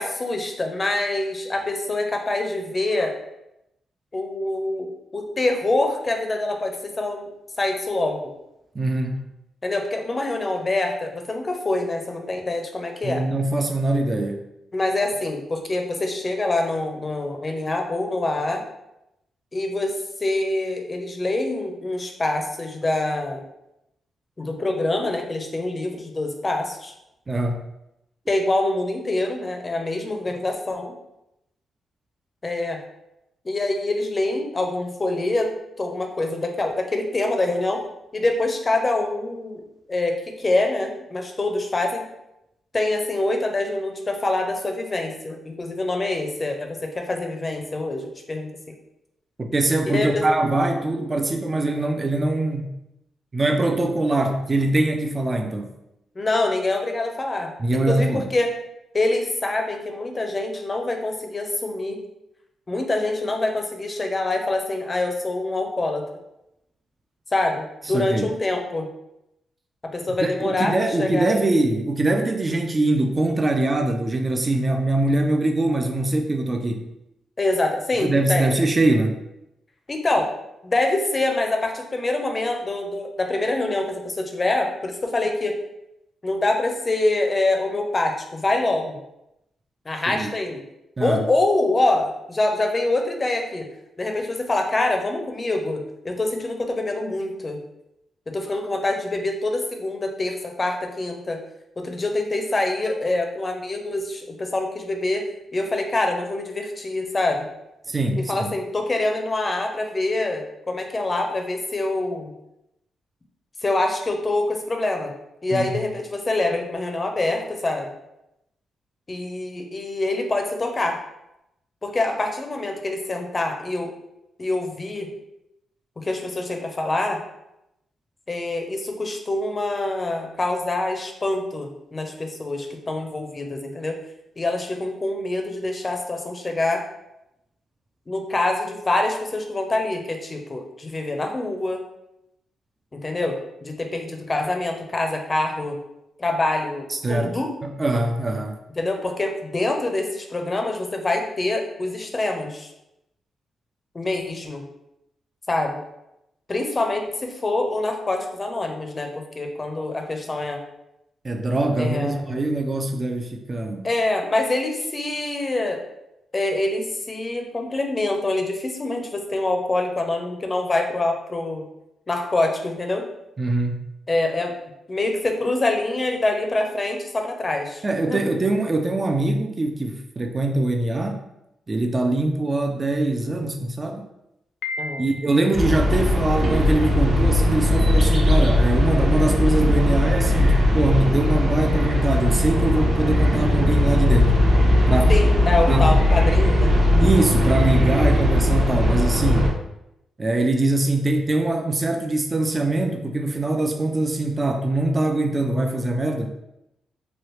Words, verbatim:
assusta, mas a pessoa é capaz de ver o, o terror que a vida dela pode ser se ela não sair disso logo. Uhum. Entendeu? Porque numa reunião aberta, você nunca foi, né? Você não tem ideia de como é que é. Não faço a menor ideia. Mas é assim, porque você chega lá no, no N A ou no A A e você, eles leem uns passos da, do programa, né? Que eles têm um livro de doze passos. Uhum. Que é igual no mundo inteiro, né? É a mesma organização. É, e aí eles leem algum folheto, alguma coisa daquela, daquele tema da reunião, e depois cada um é, que quer, né? Mas todos fazem, tem assim oito a dez minutos para falar da sua vivência. Inclusive o nome é esse, é você quer fazer vivência hoje? Eu te pergunto assim. Porque, se, porque é, o cara vai e tudo, participa, mas ele não, ele não, não é protocolar, que ele tenha que falar, então. Não, ninguém é obrigado a falar. Ninguém Inclusive é porque eles sabem que muita gente não vai conseguir assumir, muita gente não vai conseguir chegar lá e falar assim, ah, eu sou um alcoólatra. Sabe? Durante um tempo. A pessoa vai demorar a chegar. O que, deve, o que deve ter de gente indo contrariada, do gênero assim, minha, minha mulher me obrigou, mas eu não sei porque eu tô aqui. Exato, sim. Deve, deve ser cheio, né? Então, deve ser, mas a partir do primeiro momento, do, do, da primeira reunião que essa pessoa tiver, por isso que eu falei que não dá para ser é, homeopático, vai logo, arrasta ele. Ah. Ou, ou, ó, já, já veio outra ideia aqui. De repente você fala, cara, vamos comigo, eu tô sentindo que eu tô bebendo muito. Eu tô ficando com vontade de beber toda segunda, terça, quarta, quinta. Outro dia eu tentei sair é, com amigos, o pessoal não quis beber, e eu falei, cara, não vou me divertir, sabe? Sim. E fala assim, tô querendo ir no A A pra ver como é que é lá, pra ver se eu, se eu acho que eu tô com esse problema. E aí, de repente, você leva ele pra uma reunião aberta, sabe? E, e ele pode se tocar. Porque a partir do momento que ele sentar e, e ouvir o que as pessoas têm pra falar, é, isso costuma causar espanto nas pessoas que estão envolvidas, entendeu? E elas ficam com medo de deixar a situação chegar no caso de várias pessoas que vão estar ali, que é tipo, de viver na rua, entendeu? De ter perdido casamento, casa, carro, trabalho, certo. Tudo. Uhum, uhum. Entendeu? Porque dentro desses programas você vai ter os extremos mesmo, sabe? Principalmente se for o Narcóticos Anônimos, né? Porque quando a questão é... É droga é, mesmo, aí o negócio deve ficar... É, mas eles se... É, eles se complementam. Ele, dificilmente você tem um alcoólico anônimo que não vai pro, pro narcótico, entendeu? Uhum. É, é meio que você cruza a linha e dali pra frente só pra trás. É, eu, tenho, eu, tenho um, eu tenho um amigo que, que frequenta o N A, ele tá limpo há dez anos, quem sabe? Uhum. E eu lembro de já ter falado com ele, que ele me contou, assim, ele só falou assim, cara, é, uma, uma das coisas do N A é assim, pô, me deu uma baita vontade, eu sei que eu vou poder contar com alguém lá de dentro. Pra, Sim, é o tal padrinho, né? Isso, pra ligar e conversar e tal, mas assim, é, ele diz assim, tem, tem uma, um certo distanciamento, porque no final das contas, assim, tá, tu não tá aguentando, vai fazer a merda?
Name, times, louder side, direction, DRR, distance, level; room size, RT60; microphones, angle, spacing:
voice 1, 0.0-3.1 4.1-7.3 7.6-8.3 9.6-13.2 14.7-18.6 19.5-19.9 20.2-23.4 24.4-26.9 28.3-30.9 32.4-32.8 33.4-35.5 35.8-37.8 38.1-39.6 39.9-42.0 42.7-48.5 49.9-50.2 56.2-58.5 58.9-62.0 62.7-66.0 67.3-68.9 69.9-71.4 77.4-78.5 79.9-80.3 80.6-85.6 86.2-89.0 89.9-90.6 91.0-93.7 94.0-97.6 98.3-101.4 101.8-105.3 105.5-107.5 108.3-112.3 113.6-115.1 115.4-117.9 119.1-121.0 121.8-123.9 124.4-125.1 126.0-127.2 128.3-134.0 134.4-136.8 138.1-141.8 142.9-145.8 146.2-147.5 148.8-152.7 153.9-154.6 155.5-155.8 156.5-160.6 161.8-162.2 163.8-165.8 166.3-171.6 172.1-173.0 174.1-174.5 174.9-178.2 184.8-185.1 195.1-196.7, left 2 dB, 25° left, 4 dB, 0.5 m, -25 dB
voice 2, 8.7-9.2 13.0-14.4 27.3-27.6 49.4-52.7 53.3-55.7 57.6-58.3 67.9-68.3 70.2-76.9 78.0-79.2 90.1-90.3 91.0-91.2 107.9-108.5 115.5-115.8 146.9-148.6 161.2-163.9 173.4-173.9 177.8-181.2 181.7-184.0 185.0-194.3 194.9-195.1 195.7-196.0 197.0-199.5 200.2-206.3, right 2 dB, 25° right, 4 dB, 0.3 m, -23 dB
Piano, 184.6-185.7, left 2 dB, 80° left, 0.4 m, -32 dB
sound 1, 185.5-199.5, left 1 dB, 55° right, 0.7 m, -19 dB
3.1 x 2.7 x 3.1 m, 0.86 s
cardioid pair, 110°, 0 cm